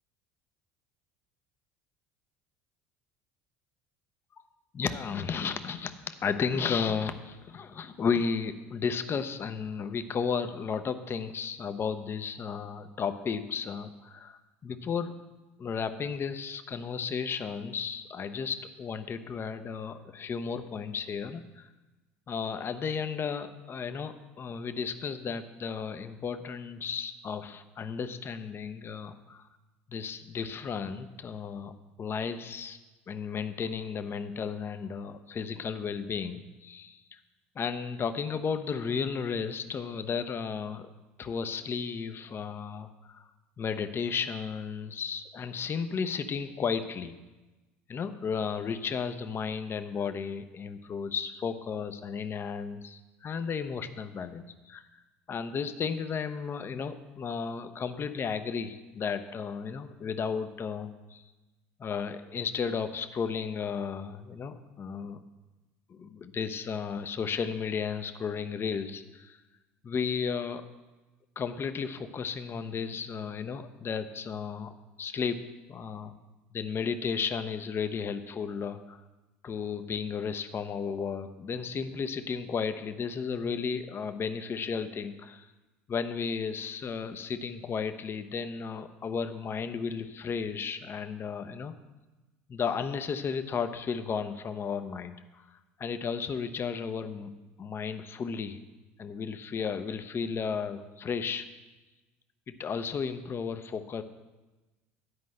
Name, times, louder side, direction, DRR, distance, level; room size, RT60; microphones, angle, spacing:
voice 1, 4.7-15.1 15.6-21.7 22.3-29.5 29.9-31.7 32.0-32.8 33.1-37.2 37.6-40.9 41.2-43.3 43.6-47.1 47.9-54.8 55.3-61.2 61.8-65.2 65.9-69.4 69.8-70.6 71.4-74.7 75.0-76.1 76.5-79.0 79.4-85.5 85.9-91.7 92.5-97.3 97.6-98.6 99.0-101.5 102.5-104.0, left 6 dB, 35° left, 9 dB, 0.7 m, -34 dB
9.7 x 5.1 x 7.7 m, 1.1 s
hypercardioid pair, 65°, 7 cm